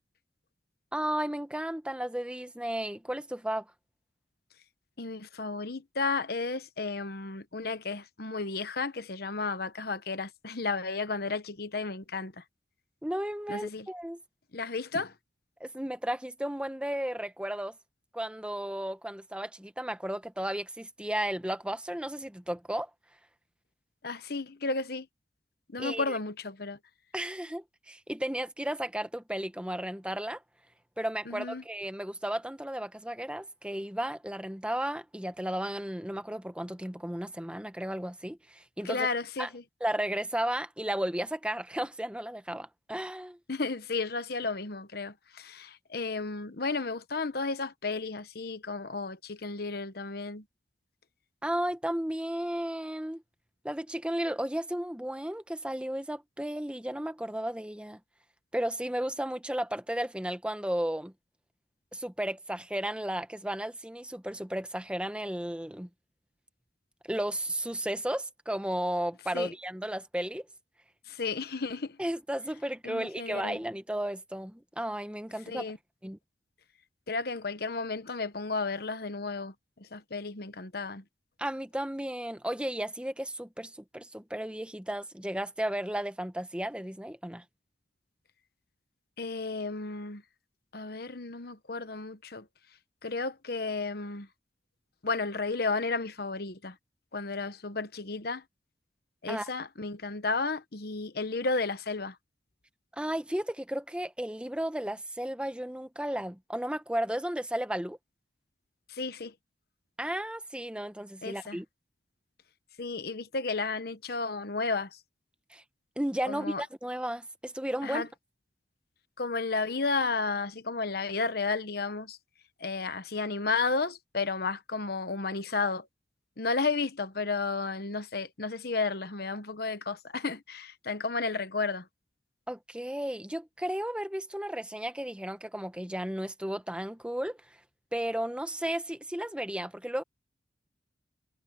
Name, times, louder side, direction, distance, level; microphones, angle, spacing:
voice 1, 0.9-3.7 13.0-14.2 15.6-17.7 18.1-22.9 25.8-26.0 27.1-30.4 31.0-39.1 39.4-39.5 39.8-43.4 51.4-53.2 53.6-58.0 58.5-61.1 61.9-65.9 67.1-70.5 72.0-75.7 76.0-76.2 81.4-87.4 99.3-99.5 103.0-108.0 110.0-111.6 115.5-115.6 116.0-118.0 132.5-137.4 137.9-140.0, right 1 dB, 5° right, 0.9 m, -34 dB
voice 2, 5.0-12.4 13.5-13.9 14.5-15.1 24.0-25.1 25.7-26.8 31.3-31.6 38.8-39.6 43.5-50.4 69.3-69.5 71.1-72.0 72.8-73.6 75.5-75.8 77.1-81.0 89.2-90.2 90.7-92.5 93.0-94.3 95.0-96.8 97.1-98.4 99.2-102.2 108.9-109.3 111.2-111.6 112.8-115.0 116.3-116.6 117.8-118.1 119.2-122.2 122.6-125.9 126.4-131.9, left 4 dB, 60° left, 1.1 m, -33 dB
head